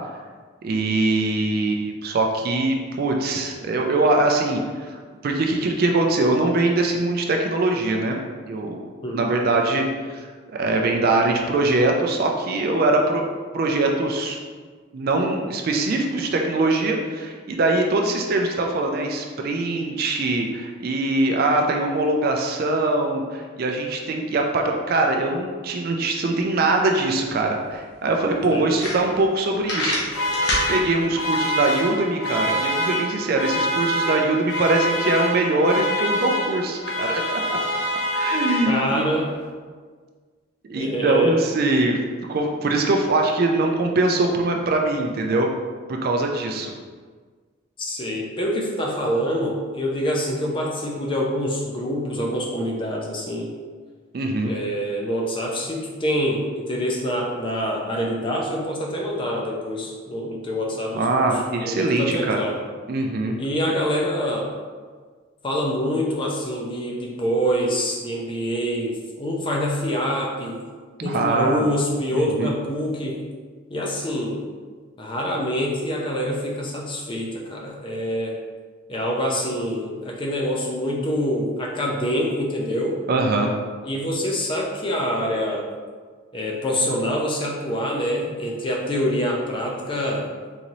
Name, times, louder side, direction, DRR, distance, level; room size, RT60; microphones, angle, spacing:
voice 1, 0.6-8.2 8.5-8.8 9.1-10.3 10.5-13.2 13.5-14.4 14.9-30.0 30.7-37.6 38.1-39.2 40.6-42.0 42.3-45.5 45.9-46.7 54.1-54.5 60.9-62.4 62.9-63.4 71.0-71.6 72.1-72.5 83.1-83.5, right 2 dB, 45° right, 2 dB, 0.3 m, -22 dB
sound 1, 27.3-27.4 27.7-27.8 28.3-28.4 28.7-29.4 29.6-30.7, left 1 dB, 55° left, 0.8 m, -25 dB
sound 2, 30.1-39.1, equal, 90° left, 0.8 m, -26 dB
voice 2, 38.7-39.3 40.7-41.4 47.8-53.5 54.4-61.3 61.6-62.6 63.4-64.5 65.4-70.6 71.0-73.2 73.7-74.4 75.0-78.3 78.9-83.0 83.9-85.7 86.3-90.2, equal, 25° left, -2 dB, 0.5 m, -25 dB
3.9 x 2.6 x 3.0 m, 1.5 s
head